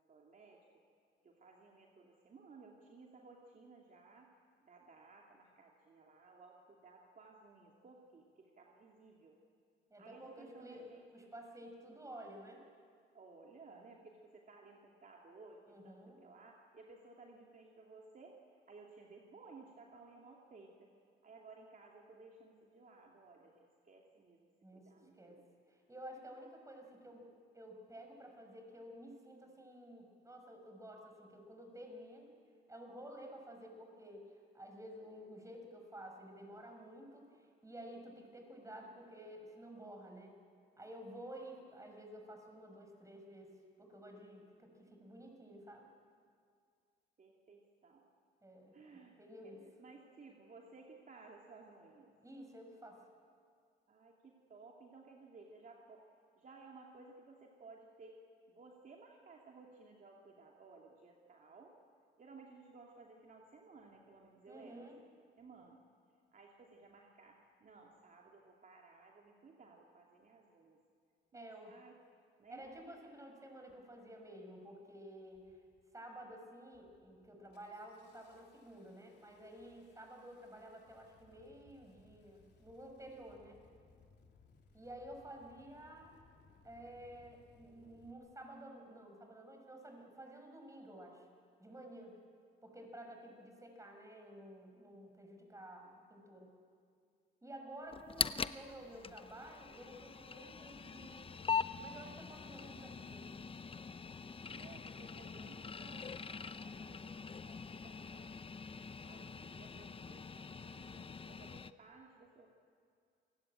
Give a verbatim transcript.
consultório médico, eu fazia unha toda semana, eu tinha essa rotina já da data marcadinha lá, o autocuidado com as unhas. Por quê? Porque ficava visível. É até Aí essa porque os, questão da cli... gente os pacientes tudo olham, né? Olha, né? Porque, tipo, você tá ali no computador, digitando não sei o que Uhum. lá, e a pessoa tá ali de frente pra você, aí eu tinha vergonha de estar com a unha mal feita. Aí agora em casa eu tô deixando isso de lado. Olha, a gente esquece mesmo de se Isso, cuidar, minha filha. esquece. E eu acho que a única coisa assim que eu, eu pego pra fazer, que eu me sinto assim, nossa, eu gosto assim, que eu, quando eu termino, é um rolê pra fazer, porque às vezes o, o jeito que eu faço, ele demora muito, e aí tu tem que ter cuidado, porque senão borra, né? Aí eu vou e às vezes eu faço uma, duas, três vezes, porque eu gosto de ficar que fique bonitinho, sabe? Perfeição. É, tenho isso. Mas, tipo, você que faz as suas unhas. Isso, eu que faço. Ai, que top. Então, quer dizer, você já, po- já é uma coisa que você pode ter, você marcar essa rotina de autocuidado. Olha, dia tal, geralmente a gente gosta de fazer final de semana, né? Pelo menos eu erro de Uhum. final de semana. Aí, tipo assim, já marcar, não, sábado eu vou parar e vou me cuidar, vou fazer minhas unhas. É, eu- Ai, Era né? tipo assim, final de semana que eu fazia mesmo, porque sábado assim, que eu trabalhava, eu voltava na segunda, né? Mas aí sábado eu trabalhava até eu acho que meio-dia, no anterior, né? E aí eu fazia é, no sábado, não, no sábado à noite, não, sabia, fazia no domingo, eu acho, de manhã, porque para dar tempo de secar, né? E não, não prejudicar a pintura. E agora, com o meu trabalho, eu não tô conseguindo. Mas eu acho que eu posso Fazer parte da sua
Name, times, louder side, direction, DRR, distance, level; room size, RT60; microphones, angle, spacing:
voice 1, 0.1-0.7 1.2-4.3 4.6-9.4 10.0-11.1 13.1-18.4 18.7-20.9 21.2-24.5 24.7-25.5 47.2-48.1 48.7-49.2 49.4-49.5 49.8-52.1 53.9-56.0 56.3-58.2 58.5-61.7 62.2-64.9 65.4-65.8 66.3-70.8 71.3-72.0 72.4-72.7 104.5-108.3 109.0-112.5, right 3 dB, 40° right, -1 dB, 2.7 m, -58 dB
voice 2, 9.9-12.6 15.7-16.2 24.6-25.4 25.7-27.3 27.5-32.3 32.7-34.3 34.5-40.3 40.8-43.5 43.8-45.9 48.4-49.6 52.2-53.0 64.5-65.0 71.3-71.7 72.5-75.6 75.9-83.6 84.7-86.2 86.6-91.3 91.6-92.2 92.6-96.5 97.4-101.4 101.8-103.4, right 1 dB, 15° right, 3 dB, 5.9 m, -52 dB
Engine starting, 72.6-72.9 73.6-73.9 74.3-74.8 75.3-75.8 76.2-76.4 76.7-88.1, left 5 dB, 60° left, 3.3 m, -67 dB
sound 1, 97.9-111.7, left 5 dB, 25° left, 0.7 m, -43 dB
27.5 x 17.0 x 8.8 m, 2.2 s
cardioid pair, 90°, 20 cm